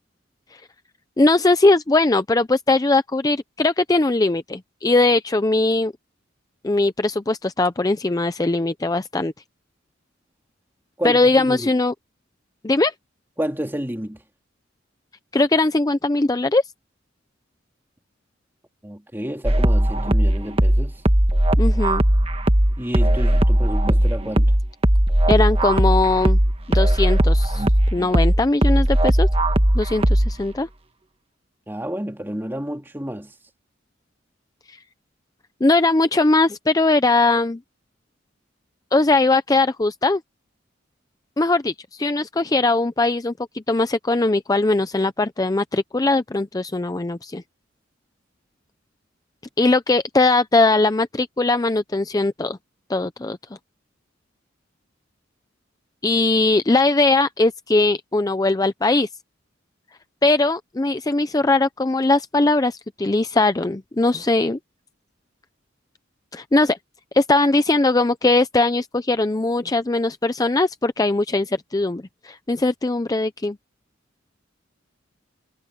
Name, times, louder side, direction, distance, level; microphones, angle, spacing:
voice 1, 1.2-5.9 6.6-9.3 11.0-11.9 12.6-12.9 15.3-16.6 21.6-22.0 25.3-26.4 26.7-27.7 27.9-29.3 29.7-30.7 34.7-34.8 35.6-37.6 38.9-40.2 41.4-47.4 49.6-52.6 52.9-53.4 56.0-59.1 60.2-64.6 66.3-66.8 67.1-73.6, left 2 dB, 20° left, 0.5 m, -20 dB
voice 2, 11.0-11.7 13.4-14.2 18.8-21.0 22.8-24.5 31.7-33.3, equal, 10° right, 2.5 m, -30 dB
sound 1, 19.4-30.5, right 1 dB, 30° right, 1.4 m, -18 dB
head